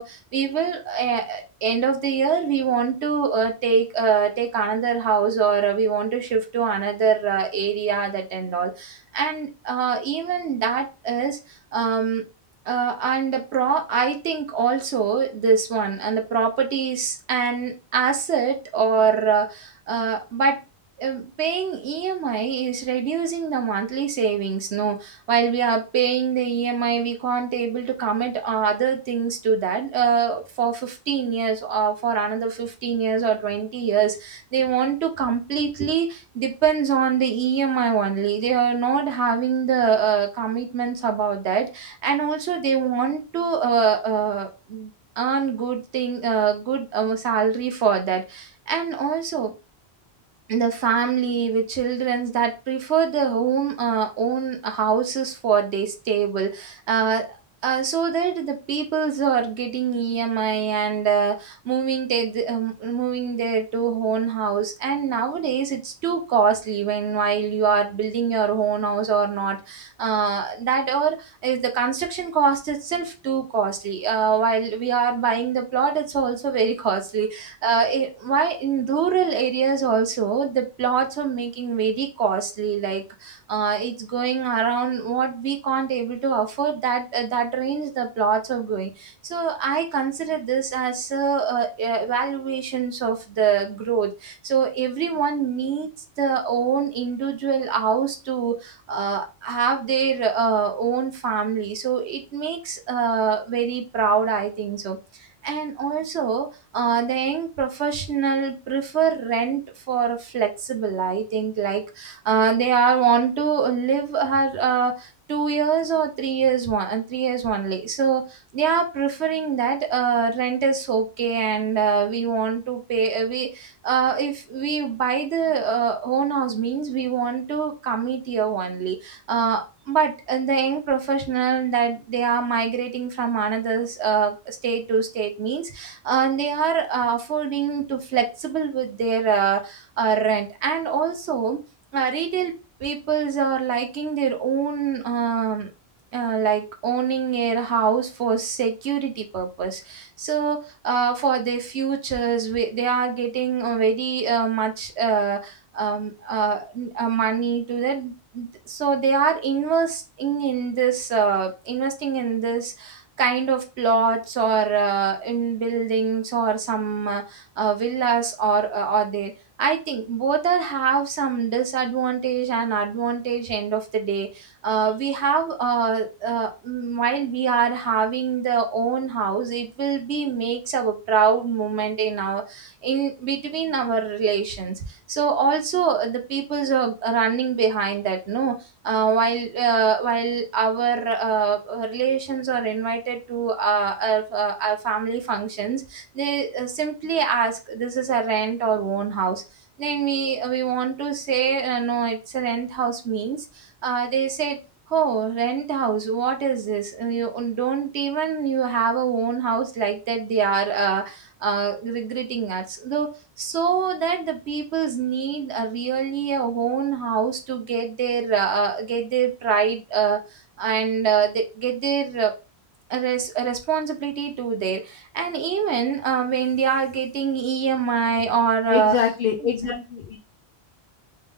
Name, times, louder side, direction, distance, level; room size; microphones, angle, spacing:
voice 1, 0.0-11.4 11.7-12.2 12.7-20.6 21.0-44.9 45.2-49.5 50.5-57.3 57.6-95.9 96.2-105.0 105.4-106.5 106.7-109.6 109.9-141.6 141.9-142.5 142.8-145.7 146.1-169.3 169.6-188.5 188.8-199.4 199.8-204.6 204.9-220.2 220.6-222.3 222.9-228.9 229.6-229.8, right 7 dB, 85° right, 1.0 m, -24 dB
voice 2, 228.7-230.3, left 8 dB, 60° left, 0.7 m, -24 dB
3.4 x 3.2 x 3.4 m
omnidirectional pair, 1.1 m